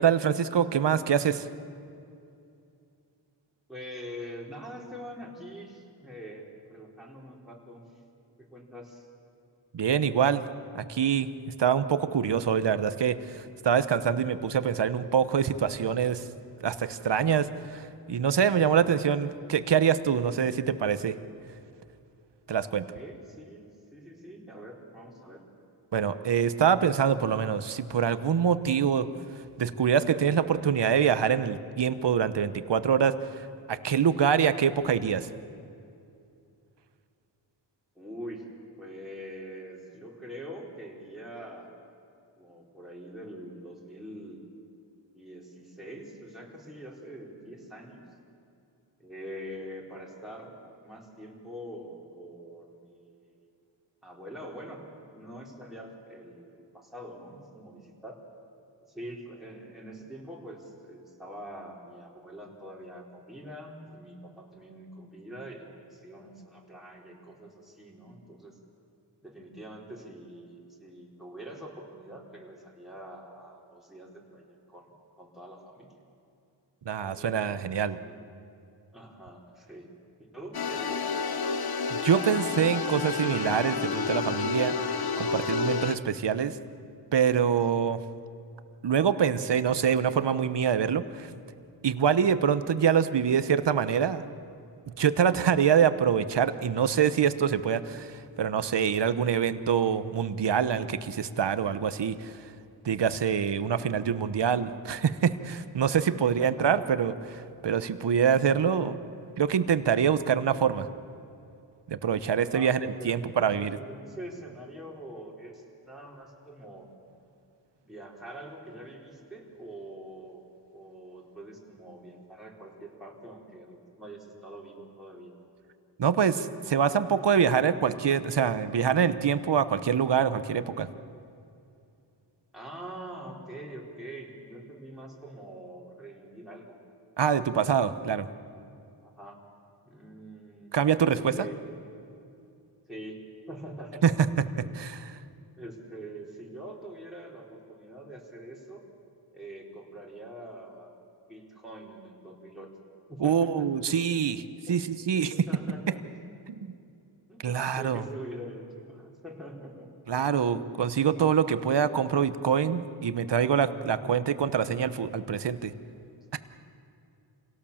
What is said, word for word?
Tal, Francisco? ¿Qué más? ¿Qué haces? Pues nada, Esteban, aquí eh, relajándome un rato. ¿Qué cuentas? Bien, igual. Aquí estaba un poco curioso hoy. La verdad es que estaba descansando y me puse a pensar en un poco de situaciones hasta extrañas. Y no sé, me llamó la atención. ¿Qué, qué harías tú? No sé si te parece. Te las cuento. Ok, sí, sí, sí, sí. A ver, vamos a ver. Bueno, eh, estaba pensando por lo menos, si por algún motivo descubrieras que tienes la oportunidad de viajar en el tiempo durante veinticuatro horas, ¿a qué lugar y a qué época irías? Uy, pues yo creo que iría como por ahí del dos mil dieciséis, pues ya casi hace diez años, eh, para estar más tiempo con mi abuela, o bueno, no es cambiar el, el pasado, ¿no? Es como visitar. Sí, en, en ese tiempo pues estaba mi abuela todavía con vida y mi papá también con vida y pues íbamos a la playa y cosas así, ¿no? Entonces, definitivamente si, si tuviera esa oportunidad, regresaría a los días de playa con, con toda la familia. Nada, suena genial. Ajá, sí. ¿Y tú? ¿Qué harías? Yo pensé en cosas similares de pronto a la familia, compartir momentos especiales, pero luego pensé, no sé, una forma muy mía de verlo, igual y de pronto ya los viví de cierta manera, yo trataría de aprovechar, y no sé si esto se pueda, pero no sé, ir a algún evento mundial al que quise estar o algo así, dígase una final de un mundial. No sé si podría entrar, pero, pero si pudiera hacerlo, creo que intentaría buscar una forma de aprovechar este viaje en el Aunque tiempo para vivir. ese escenario es nada más como viajar a algo que ya viviste o, o puedes como viajar a cualquier parte aunque a lo mejor no hayas estado vivo todavía. No, pues se basa un poco de viajar en cualquier, o sea, viajar en el tiempo a cualquier lugar o cualquier época. Ah, ok, ok. Yo entendí más como revivir algo. Ah, de tu pasado, claro. Ajá. Mm, ¿Cambia tu ok, respuesta? sí. Este, si yo tuviera la oportunidad de hacer eso, eh, compraría Bitcoin en el dos mil ocho. Uh, sí, sí, sí, sí. Creo que se Claro, hubiera hecho. claro. Consigo todo lo que pueda, compro Bitcoin y me traigo la, la cuenta y contraseña al, fu- al presente.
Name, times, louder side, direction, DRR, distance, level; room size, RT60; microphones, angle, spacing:
voice 1, 0.0-1.5 9.7-10.4 10.7-11.3 11.6-16.2 16.6-21.2 22.5-22.8 25.9-29.1 29.6-35.3 76.9-78.0 81.9-84.7 85.2-86.6 87.1-88.0 88.8-91.3 91.8-94.2 95.0-102.5 102.8-108.9 109.4-110.9 111.9-113.7 126.0-130.9 137.2-138.3 140.7-141.3 144.0-144.1 144.6-145.1 153.2-154.4 154.7-155.3 156.5-156.6 157.4-158.0 160.1-165.7 166.3-166.4, right 8 dB, 60° right, 12 dB, 1.1 m, -25 dB
voice 2, 3.7-7.8 8.4-9.0 22.7-25.4 37.9-38.5 38.8-41.7 42.4-44.4 45.1-48.0 49.0-50.5 50.8-53.4 54.0-58.2 58.9-68.6 69.2-76.0 77.0-77.6 78.0-78.1 78.9-79.9 80.2-81.2 99.5-99.6 106.4-106.9 108.7-109.0 112.5-116.9 117.8-120.4 120.7-125.3 132.5-136.8 139.0-139.4 139.8-140.7 141.2-141.6 142.9-144.1 144.6-144.8 145.6-148.8 149.3-151.0 151.3-152.7 153.1-153.8 154.7-154.8 155.3-156.0 157.3-159.9, right 1 dB, ahead, -3 dB, 4.8 m, -44 dB
sound 1, 80.5-86.0, left 5 dB, 50° left, 1.0 m, -30 dB
27.5 x 17.5 x 7.3 m, 2.6 s
cardioid pair, 75°, 48 cm